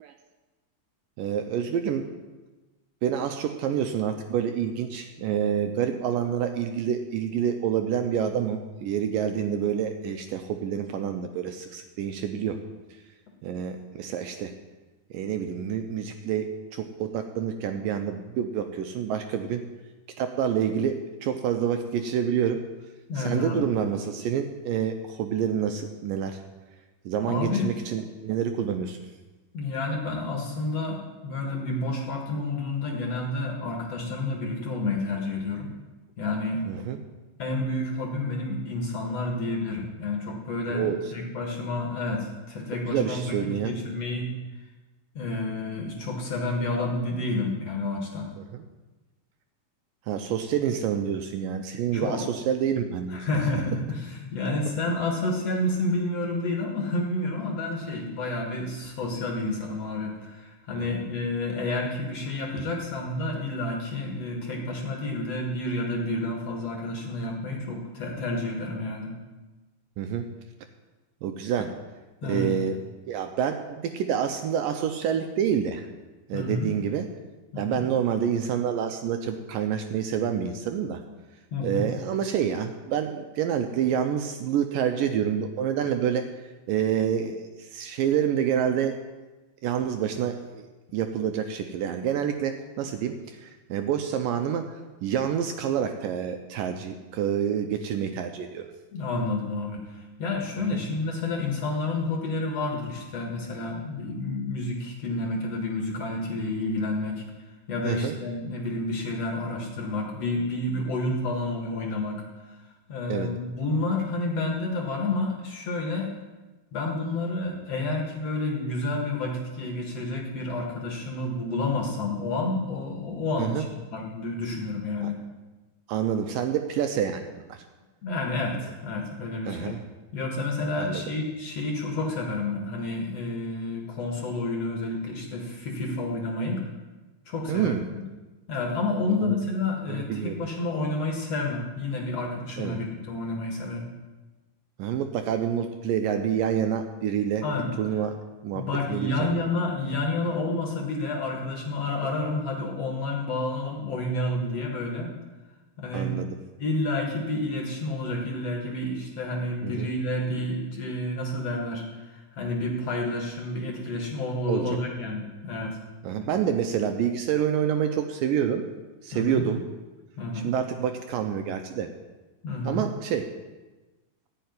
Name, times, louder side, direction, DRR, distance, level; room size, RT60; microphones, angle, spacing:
voice 1, 1.2-2.1 3.0-12.6 13.4-14.5 15.1-19.6 20.2-22.6 23.2-26.4 27.1-29.0 36.7-37.0 40.7-41.0 42.9-43.8 48.5-48.6 50.1-53.3 60.7-60.9 70.0-70.3 71.2-71.7 72.2-72.8 73.1-75.9 76.3-77.1 77.6-81.0 81.6-86.3 86.7-89.0 89.6-90.7 90.9-98.7 100.7-100.8 107.8-108.2 113.1-113.3 123.4-123.7 125.0-125.1 125.9-127.6 129.5-129.8 130.8-131.0 137.5-137.8 139.2-139.4 139.9-140.4 142.6-142.8 144.8-147.5 147.8-148.1 148.4-149.4 155.9-156.4 159.6-159.9 164.5-164.8 166.0-168.6 169.0-169.7 170.3-171.9 172.6-173.3, right 8 dB, 75° right, 6 dB, 2.2 m, -28 dB
voice 2, 23.1-23.6 27.3-27.7 29.5-35.7 36.2-36.6 37.4-44.3 45.1-48.3 51.9-52.2 53.1-69.1 71.6-71.7 72.2-72.5 76.3-76.7 77.5-77.8 81.5-81.8 98.9-107.2 107.7-112.6 112.9-116.1 116.7-125.2 128.0-129.8 130.1-136.6 137.3-137.8 138.5-143.9 147.4-147.7 148.5-155.2 155.8-156.2 156.6-165.8 169.1-169.4 170.2-170.5 172.4-172.8, left 2 dB, 55° left, 0 dB, 2.1 m, -30 dB
14.5 x 5.8 x 9.4 m, 1.2 s
omnidirectional pair, 4.4 m